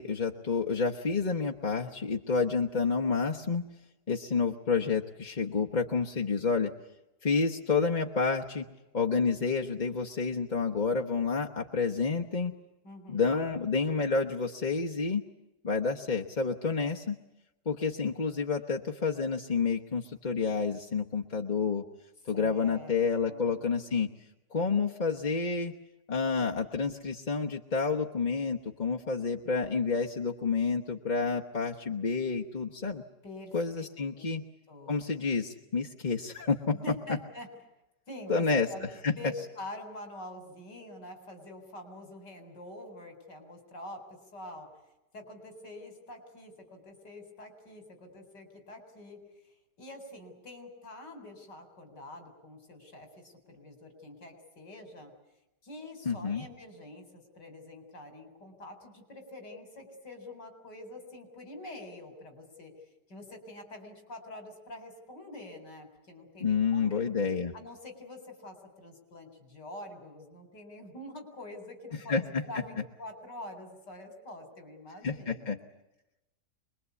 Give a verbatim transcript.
Eu já tô eu já fiz a minha parte e tô adiantando ao máximo esse novo projeto que chegou para, como se diz: "Olha, fiz toda a minha parte, organizei, ajudei vocês, então agora vão lá, apresentem, Uhum. dão deem o melhor de vocês e vai dar certo", sabe. Eu tô nessa, porque, assim, inclusive eu até tô fazendo, assim, meio que uns tutoriais, assim, no computador, tô gravando a tela, Certo. colocando assim: "Como fazer a a transcrição de tal documento, como fazer para enviar esse documento pra parte B e tudo", sabe. Coisas assim que, como Perfeito. se diz, me esqueçam. Sim, Tô você nessa. deve deixar um manualzinho, né, fazer o famoso handover, que é mostrar: "Ó, pessoal, se acontecer isso, tá aqui, se acontecer isso, tá aqui, se acontecer aqui, tá aqui". E, assim, tentar deixar acordado com o seu chefe, supervisor, quem quer que seja, que só em Uhum. emergências para eles entrarem em contato, de preferência que seja uma coisa, assim, por e-mail pra você que você tenha até vinte e quatro horas para responder, né, porque não tem nenhuma Hum, boa ideia. a não ser que você faça transplante de órgãos, não tem nenhuma coisa que não pode esperar vinte e quatro horas a sua resposta, eu imagino.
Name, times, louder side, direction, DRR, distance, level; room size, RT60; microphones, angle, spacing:
voice 1, 0.0-3.6 4.1-6.7 7.2-8.7 8.9-12.5 13.1-15.2 15.6-17.2 17.7-21.8 22.3-24.1 24.5-25.7 26.1-33.0 33.5-34.4 34.9-36.8 38.3-39.1 56.0-56.4 66.4-67.5 72.1-72.6 75.0-75.6, left 4 dB, 30° left, 0 dB, 1.0 m, -29 dB
voice 2, 12.8-13.6 22.3-22.9 23.2-23.6 33.2-33.8 34.1-34.3 34.7-35.1 36.7-37.5 38.1-44.7 45.1-49.2 49.8-55.1 55.6-62.7 63.1-67.0 67.5-75.6, left 1 dB, 90° left, 5 dB, 4.9 m, -46 dB
25.0 x 21.5 x 8.3 m, 0.94 s
omnidirectional pair, 1.8 m